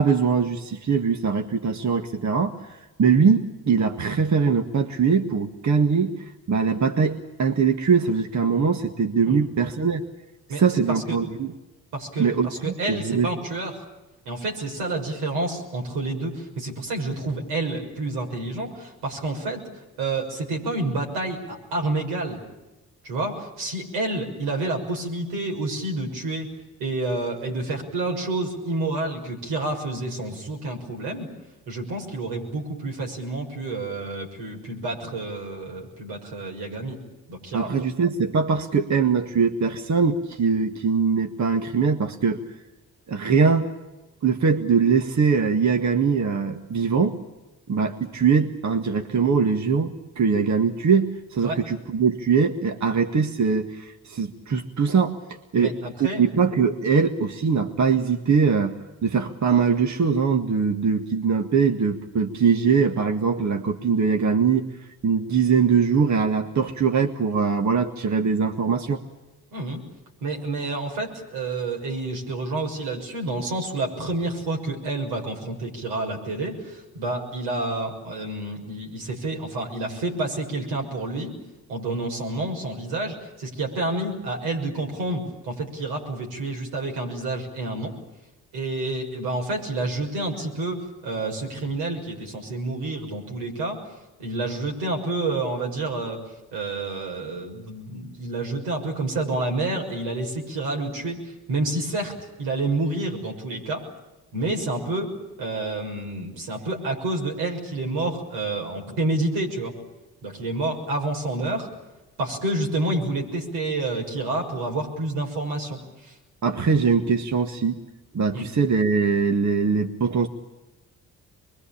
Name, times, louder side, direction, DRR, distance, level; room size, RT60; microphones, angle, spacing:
voice 1, 0.0-10.0 10.5-11.5 12.2-13.3 37.5-42.4 43.1-43.7 44.2-47.2 47.7-55.2 55.5-55.8 56.2-58.8 59.0-64.6 65.0-69.0 116.4-117.8 118.1-120.3, right 5 dB, 50° right, 6 dB, 1.9 m, -22 dB
voice 2, 10.5-11.2 11.9-13.8 14.2-19.6 20.0-22.4 23.0-26.5 26.8-31.3 31.7-37.0 37.3-37.7 51.4-51.6 55.6-56.2 69.5-69.8 70.2-81.4 81.7-87.9 88.5-93.8 94.2-96.2 96.5-103.9 104.3-105.1 105.4-109.7 110.2-111.7 112.2-116.1 118.3-118.4, right 2 dB, 90° right, 1 dB, 6.5 m, -29 dB
24.5 x 22.5 x 8.7 m, 1.1 s
supercardioid pair, 65°, 37 cm